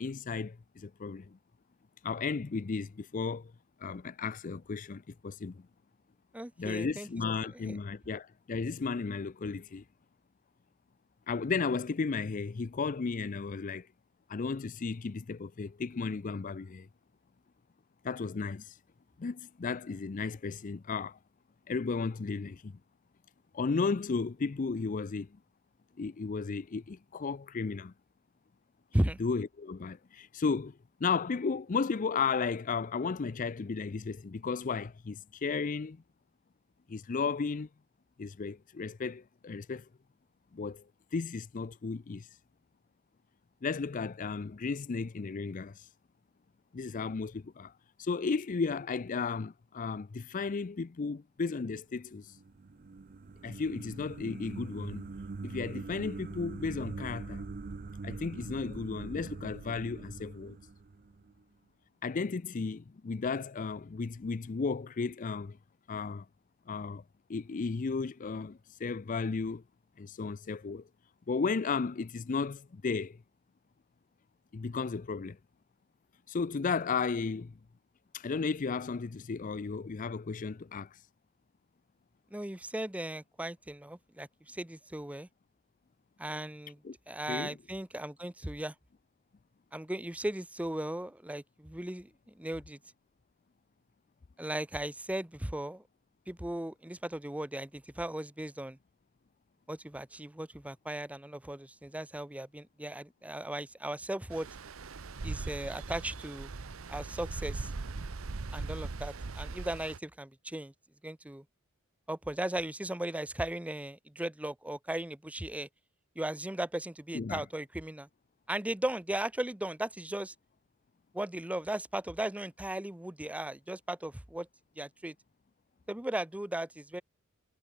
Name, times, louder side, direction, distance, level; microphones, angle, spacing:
voice 1, 0.0-1.4 2.0-3.5 3.8-5.6 6.6-9.8 11.3-13.9 14.3-16.9 18.0-18.8 19.2-21.2 21.7-22.8 23.5-25.3 26.0-27.9 29.2-36.0 36.9-37.7 38.2-39.9 40.5-40.8 41.1-42.3 43.6-45.9 46.7-47.7 48.0-52.3 53.4-55.0 55.4-57.4 58.0-60.6 62.0-65.6 65.9-66.3 66.7-67.0 67.3-69.6 70.0-70.9 71.3-73.2 74.5-75.4 76.3-77.5 78.1-81.0 86.8-86.9 87.3-87.5 117.1-117.4, left 4 dB, 40° left, 0.4 m, -34 dB
voice 2, 6.3-7.1 7.5-7.8 28.9-29.2 82.3-85.3 86.2-86.8 87.1-88.7 89.7-92.8 94.4-95.8 96.3-98.8 99.7-104.5 105.2-106.5 106.9-107.7 108.5-110.7 111.0-111.4 112.1-115.7 116.2-118.1 118.5-120.3 121.1-124.5 124.8-125.1 125.9-127.0, right 1 dB, 5° right, 0.7 m, -37 dB
sound 1, 52.2-61.4, right 3 dB, 40° right, 0.5 m, -43 dB
Stream, 104.3-110.0, right 3 dB, 75° right, 0.9 m, -40 dB
head